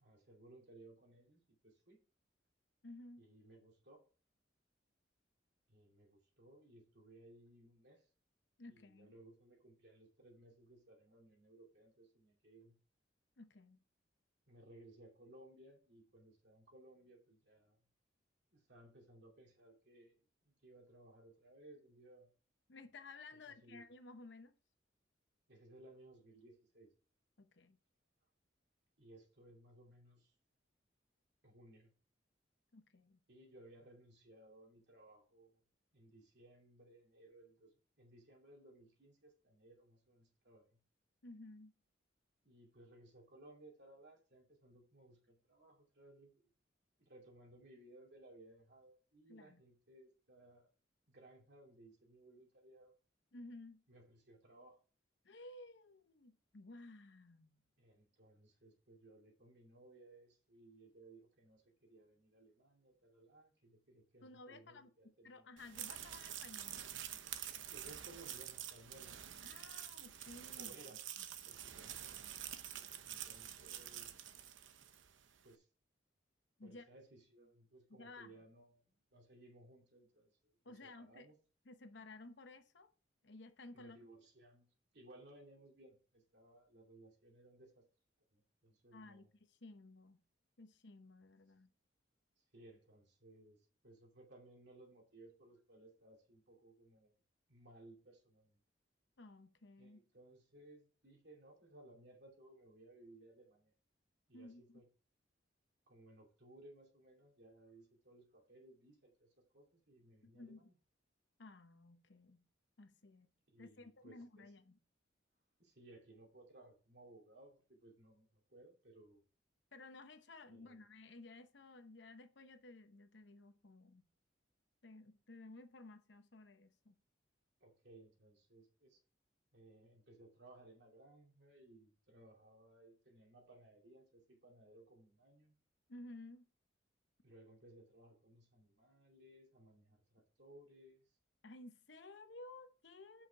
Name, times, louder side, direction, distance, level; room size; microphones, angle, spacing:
voice 1, 0.0-2.0 3.2-4.0 5.7-8.0 8.7-12.8 14.5-17.8 18.5-20.2 20.4-22.3 23.5-23.8 25.5-26.9 29.0-30.3 31.4-31.9 33.3-35.6 35.9-40.8 42.4-46.3 47.0-50.7 51.1-52.9 53.9-54.8 57.8-65.5 67.7-69.1 70.5-71.0 71.5-72.3 73.0-74.2 75.4-75.7 76.6-81.3 83.7-84.7 84.9-87.8 88.3-89.3 92.5-97.1 97.5-98.6 99.8-103.7 104.3-104.8 105.9-109.3 109.5-110.7 113.5-114.5 115.6-119.2 120.5-120.8 127.6-129.0 129.5-135.5 137.2-141.0, right 1 dB, 60° right, 2.6 m, -61 dB
voice 2, 2.8-3.2 8.6-9.2 13.4-13.8 22.7-24.5 27.4-27.8 32.7-33.2 41.2-41.7 49.3-49.6 53.3-53.8 55.2-57.6 64.2-66.9 69.4-70.7 71.2-71.3 76.6-76.8 78.0-78.4 80.6-81.3 81.7-82.9 83.2-84.1 88.9-90.2 90.6-91.7 99.2-100.0 104.3-104.8 110.2-110.7 111.4-112.4 112.8-113.3 113.6-114.8 119.7-124.0 124.8-127.0 135.9-136.5 141.4-143.3, left 2 dB, 65° left, 0.9 m, -55 dB
sound 1, 65.6-75.1, right 10 dB, 75° right, 0.8 m, -48 dB
8.0 x 5.8 x 4.6 m
head